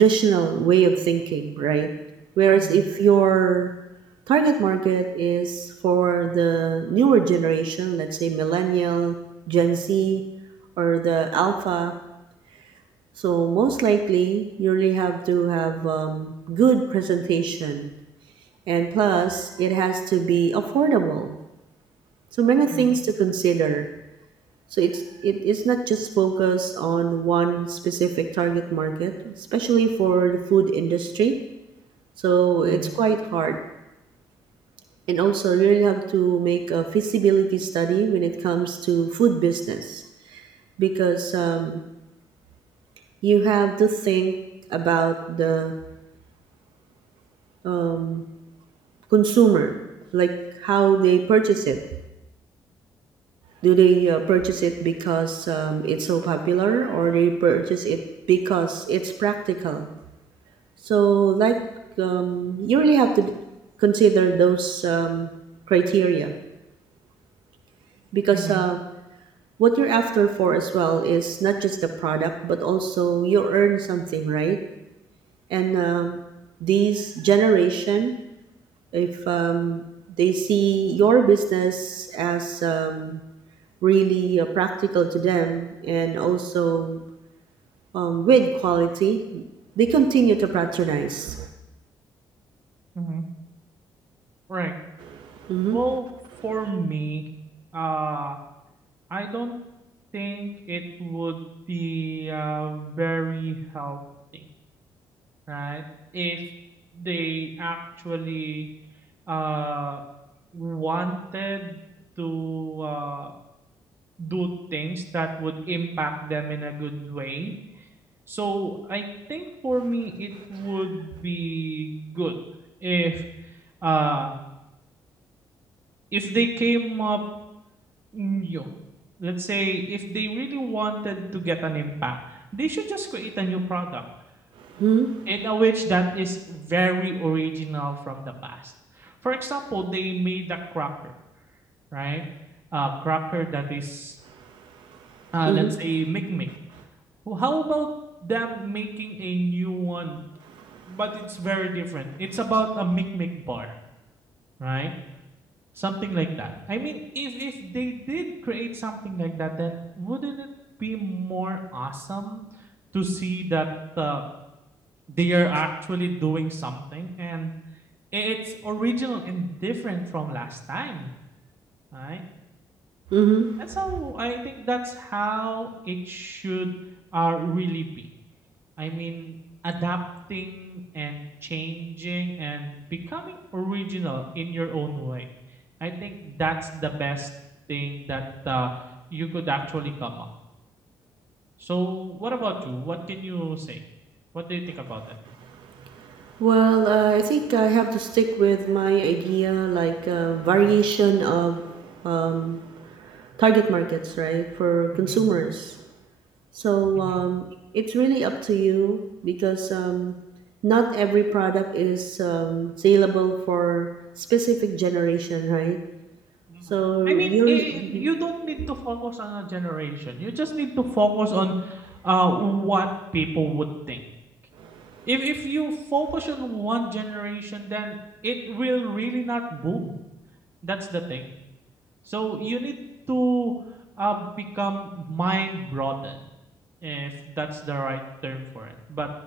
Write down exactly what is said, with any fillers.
traditional way of thinking, right? Whereas if your target market is for the newer generation, let's say millennial, Gen Z, or the alpha, so most likely you really have to have um, good presentation, and plus it has to be affordable. So many things to consider. So it's it is not just focused on one specific target market, especially for the food industry. So it's quite hard. And also you really have to make a feasibility study when it comes to food business, because um, you have to think about the um, consumer, like how they purchase it. Do they uh, purchase it because um, it's so popular, or they purchase it because it's practical? So, like, um, you really have to consider those um, criteria, because uh, what you're after for as well is not just the product, but also you earn something, right? And uh, this generation, if um, they see your business as um, really uh, practical to them, and also um, with quality, they continue to patronize. Right. Well, for me, uh, I don't think it would be uh, very healthy, right? If they actually uh, wanted to uh, do things that would impact them in a good way. So I think for me it would be good if uh, if they came up new. Let's say if they really wanted to get an impact, they should just create a new product Hmm? in a which that is very original from the past. For example, they made a cracker, right? A cracker that is, uh, let's Mm-hmm. say, Mick. Well, how about them making a new one, but it's very different? It's about a Mick bar, right? Something like that. I mean, if if they did create something like that, then wouldn't it be more awesome to see that uh, they are actually doing something and it's original and different from last time, right? Mm-hmm. That's how I think that's how it should uh, really be. I mean, adapting and changing and becoming original in your own way. I think that's the best thing that uh, you could actually come up. So, what about you? What can you say? What do you think about that? Well, uh, I think I have to stick with my idea, like uh, variation of um, target markets, right, for consumers. So um, it's really up to you, because um, not every product is um, saleable for specific generation, right? So I mean, eh, you're you don't need to focus on a generation. You just need to focus on uh, what people would think. If, if you focus on one generation, then it will really not boom. That's the thing. So you need to uh, become mind broadened, if that's the right term for it. But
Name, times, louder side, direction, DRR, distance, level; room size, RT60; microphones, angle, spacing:
voice 1, 0.0-1.9 2.4-3.7 4.3-9.1 9.5-10.2 10.8-11.9 13.2-17.9 18.7-21.4 22.4-23.9 24.7-31.4 32.2-33.6 35.1-40.0 40.3-40.5 40.8-41.8 43.2-44.3 44.7-45.7 47.6-48.2 49.1-49.7 50.1-51.8 53.6-58.0 58.3-59.9 60.8-61.6 62.0-63.3 63.8-65.3 65.7-66.3 68.1-68.8 69.6-74.6 75.5-76.2 76.6-78.1 78.9-79.8 80.2-83.2 83.8-87.0 87.9-89.4 89.8-91.5 95.2-95.8 134.6-135.1 145.5-145.7 150.6-150.8 173.1-173.5 195.9-205.8 206.5-207.5 207.7-210.1 210.6-213.9 214.2-215.8 216.7-218.0 224.6-224.8, right 7 dB, 85° right, 8 dB, 0.7 m, -21 dB
voice 2, 2.5-2.8 22.7-22.9 32.6-32.9 68.3-68.6 92.9-93.2 94.5-94.8 95.7-96.1 96.4-97.3 97.7-98.4 99.1-99.5 100.1-104.0 104.3-104.5 105.5-105.9 106.1-106.4 106.9-107.8 108.0-108.7 109.3-110.0 110.5-111.8 112.2-113.3 114.2-117.5 118.3-122.5 122.8-123.2 123.8-124.4 126.1-127.2 128.1-128.7 129.2-134.0 135.3-140.9 141.9-142.2 142.7-144.2 145.3-146.5 147.3-147.9 148.2-150.2 150.9-153.7 154.6-154.9 155.7-160.5 160.8-162.4 162.9-163.7 163.9-164.2 165.1-167.5 168.1-171.1 171.9-172.2 173.7-176.7 177.1-178.1 178.8-179.4 179.6-180.0 180.3-185.2 185.8-187.3 187.7-188.7 189.1-190.3 191.6-193.8 194.3-195.0 200.6-200.8 204.9-205.2 207.0-207.2 216.5-216.8 217.1-222.9 223.1-224.0 225.0-228.0 228.2-229.9 230.6-231.3 232.0-232.8 233.1-233.5 234.0-236.3 236.8-239.2, right 3 dB, 30° right, 4 dB, 1.4 m, -28 dB
14.5 x 12.5 x 2.8 m, 0.94 s
cardioid pair, 120°, 8 cm